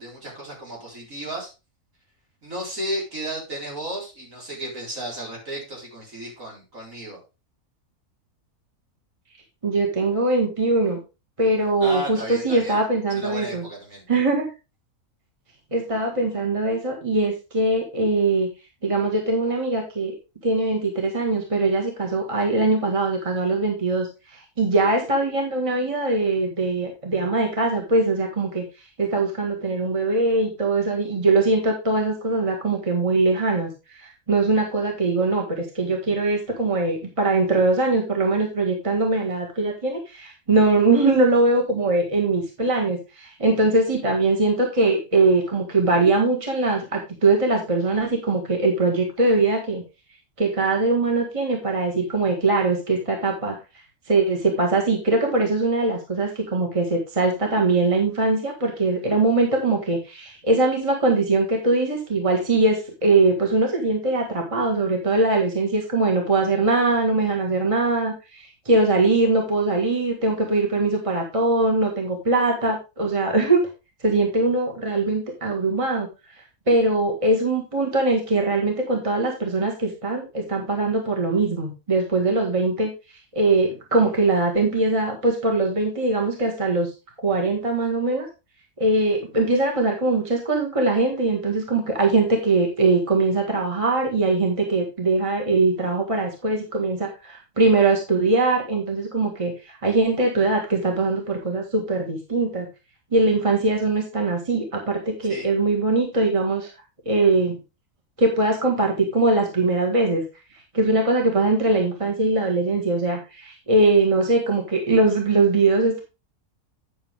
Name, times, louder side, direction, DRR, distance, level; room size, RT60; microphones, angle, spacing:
voice 1, 0.0-1.5 2.4-7.2 11.8-12.8 13.1-14.0 105.3-105.5, right 1 dB, 60° right, -4 dB, 4.6 m, -33 dB
voice 2, 9.6-11.0 11.4-13.6 14.1-14.5 15.7-18.5 18.8-20.1 20.4-28.6 29.0-49.8 50.4-53.6 54.1-73.6 74.0-76.1 76.7-82.9 83.3-86.9 87.2-88.3 88.8-102.7 103.1-106.7 107.1-107.6 108.2-110.2 110.7-116.0, right 2 dB, 20° right, 0 dB, 1.8 m, -21 dB
10.0 x 6.4 x 3.5 m, 0.28 s
omnidirectional pair, 1.6 m